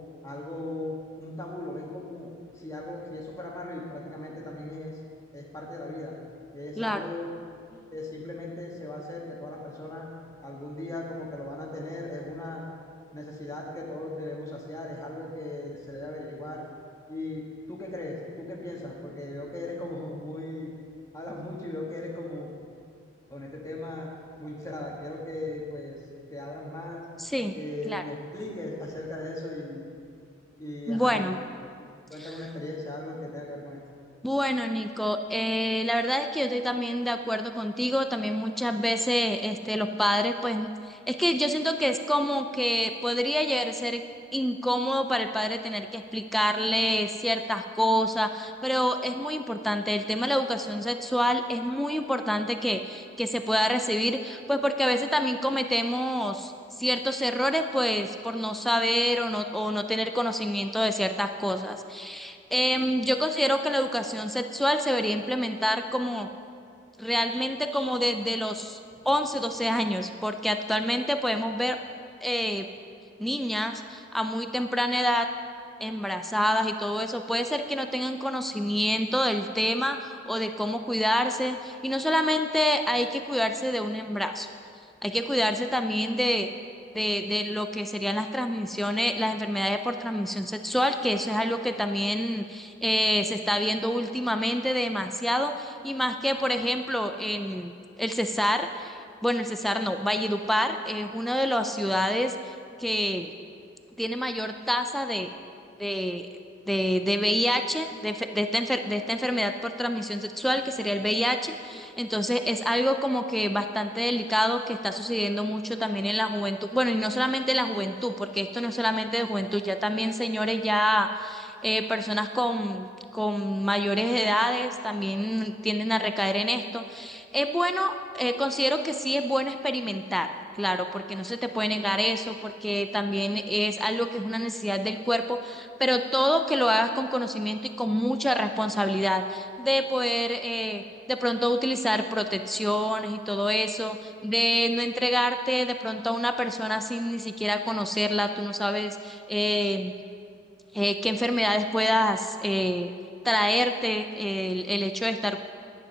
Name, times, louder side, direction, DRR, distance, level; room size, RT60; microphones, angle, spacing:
voice 1, 0.2-2.3 2.5-4.9 5.3-6.1 6.5-7.3 7.7-10.1 10.4-12.6 13.1-16.6 17.1-20.7 21.1-22.5 23.3-24.1 24.4-26.0 26.3-27.0 27.5-29.9 30.6-31.3 31.8-33.8, left 1 dB, 15° left, -2 dB, 1.7 m, -37 dB
voice 2, 6.8-7.1 27.2-27.5 27.8-28.0 30.9-31.4 32.2-32.4 34.2-44.0 44.3-56.5 56.8-66.3 67.0-68.8 69.0-71.8 72.2-72.7 73.2-75.3 75.8-84.5 85.0-86.5 86.9-97.7 98.0-102.3 102.8-103.3 104.0-105.3 105.8-106.3 106.7-122.9 123.1-130.3 130.6-149.9 150.7-152.9 153.2-155.4, equal, ahead, 6 dB, 0.4 m, -27 dB
11.0 x 9.8 x 5.6 m, 2.3 s
head